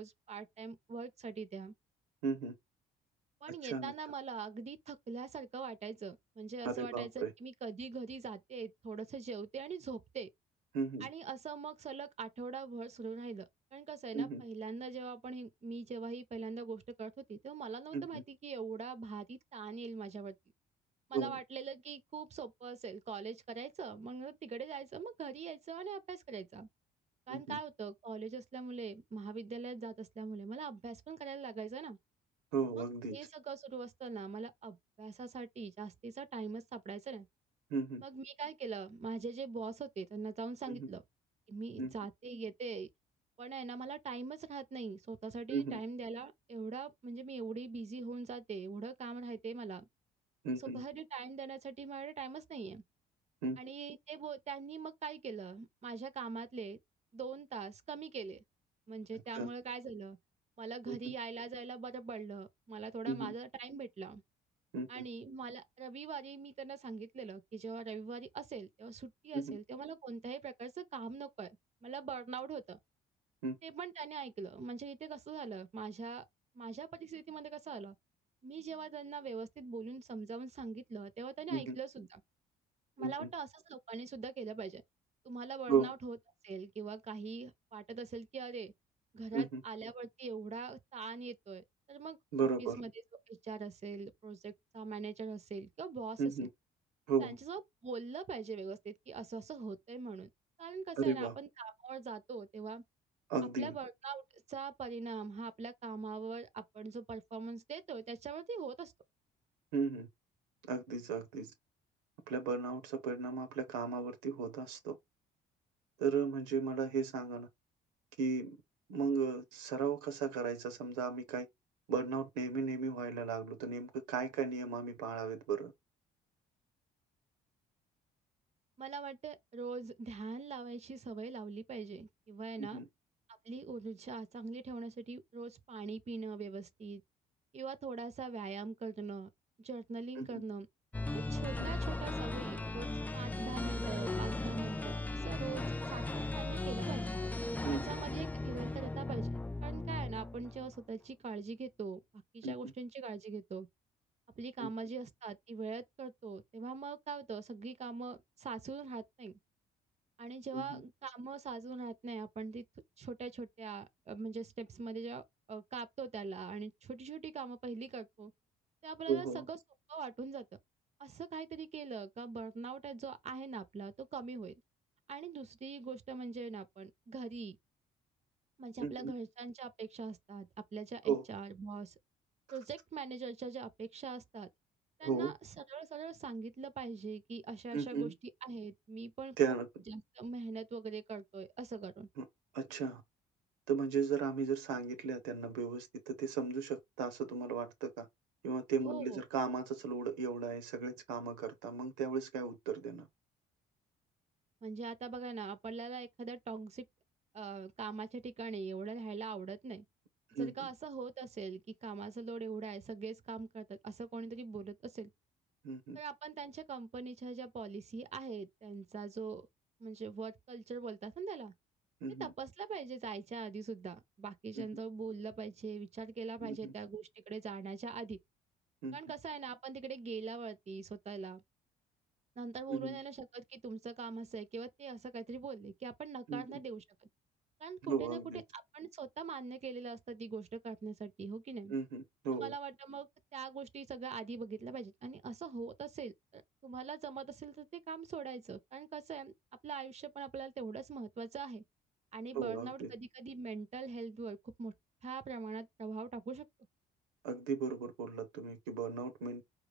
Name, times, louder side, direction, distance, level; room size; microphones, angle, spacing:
voice 1, 0.0-1.7 3.4-10.3 11.0-20.4 21.1-26.7 27.3-32.0 32.7-32.8 33.1-37.3 38.0-41.0 41.5-42.9 43.4-49.9 50.6-52.8 53.6-56.8 57.1-58.4 58.9-60.2 60.6-64.2 64.9-71.5 71.8-72.8 73.6-76.3 76.5-78.0 78.4-82.2 83.0-84.8 85.2-86.2 86.4-88.7 89.1-92.9 93.3-96.3 97.2-100.3 100.6-102.8 103.6-108.9 128.8-132.8 133.4-137.0 137.5-139.3 139.6-140.7 141.1-142.9 143.1-147.1 147.7-149.3 149.6-153.7 154.4-159.3 160.2-162.7 163.0-168.3 168.8-169.6 169.9-170.5 171.0-174.5 175.1-177.6 178.6-181.9 182.5-184.5 185.0-188.1 188.4-189.6 189.9-192.1 198.8-199.2 204.6-206.9 207.3-209.8 210.4-215.1 215.9-219.5 219.8-221.5 222.2-228.2 228.9-231.4 232.4-236.8 237.6-238.2 238.5-241.8 242.4-249.3 249.6-251.6 252.1-254.7 255.0-256.5, right 5 dB, 35° right, 0.7 m, -43 dB
voice 2, 2.2-2.5 3.6-3.9 6.6-7.3 10.7-11.1 14.1-14.4 17.9-18.2 21.1-21.4 27.3-27.6 32.5-33.2 37.7-38.0 40.7-40.9 41.8-41.9 45.5-45.8 50.4-50.8 53.4-53.6 59.3-59.5 60.9-61.0 63.1-63.3 64.7-65.0 69.3-69.6 73.4-73.6 81.5-81.7 83.0-83.3 85.7-85.9 89.3-89.6 92.3-92.8 96.2-96.5 97.1-97.3 101.0-101.3 103.3-103.7 109.7-110.1 110.7-111.5 112.3-115.0 116.0-117.5 118.2-118.6 118.9-121.5 121.9-125.7 132.6-132.9 140.2-140.4 141.6-141.7 147.6-147.8 152.4-152.5 154.6-154.7 160.5-160.8 169.1-169.4 178.8-179.1 181.1-181.2 185.0-185.3 187.7-188.1 189.4-189.7 192.2-192.3 192.5-193.0 193.7-198.1 198.4-203.1 210.3-210.7 215.6-216.0 222.0-222.3 224.6-224.7 226.4-226.7 228.8-229.0 232.7-233.0 236.3-236.6 237.8-238.4 241.7-242.5 252.3-252.9 257.2-259.4, right 5 dB, 85° right, 0.8 m, -36 dB
sound 1, 140.9-150.8, left 2 dB, 10° left, 0.3 m, -37 dB
4.6 x 2.4 x 3.2 m
hypercardioid pair, 55°, 20 cm